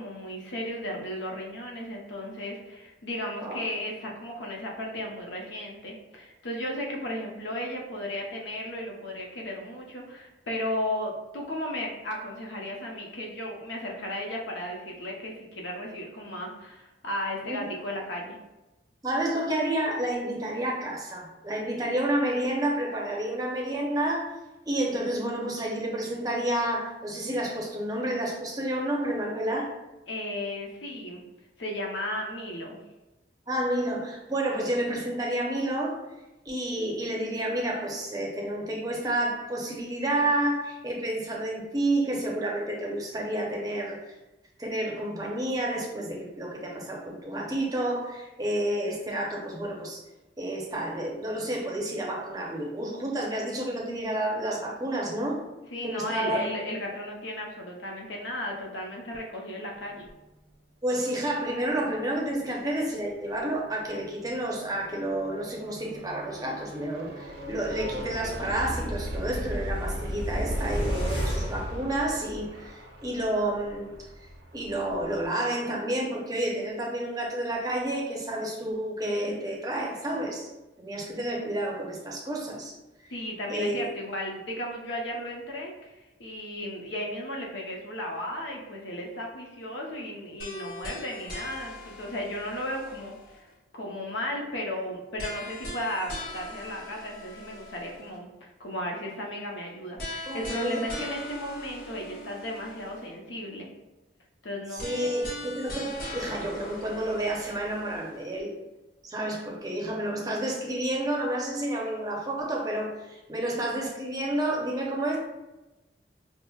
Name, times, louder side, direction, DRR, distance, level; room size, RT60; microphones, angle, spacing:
voice 1, 0.0-18.4 30.1-31.2 31.6-32.8 55.7-60.1 83.1-93.5 93.7-103.7 104.4-105.1, left 1 dB, 85° left, 0 dB, 0.8 m, -35 dB
voice 2, 19.0-24.3 24.7-29.7 33.5-36.0 36.5-44.1 44.6-50.0 50.4-55.4 55.8-56.4 60.8-73.9 74.5-80.5 80.8-82.7 83.5-83.9 100.3-101.0 104.7-108.5 109.0-115.2, right 1 dB, 20° right, -1 dB, 0.6 m, -30 dB
sound 1, 59.7-60.5 61.3-75.3, right 1 dB, 70° right, 0.6 m, -45 dB
sound 2, 67.4-72.7 73.0-73.1, equal, 25° left, 0.8 m, -32 dB
sound 3, 90.4-93.5 95.2-98.2 100.0-103.1 104.8-108.2, left 1 dB, 50° left, 0.9 m, -40 dB
5.6 x 2.0 x 2.3 m, 1.0 s
head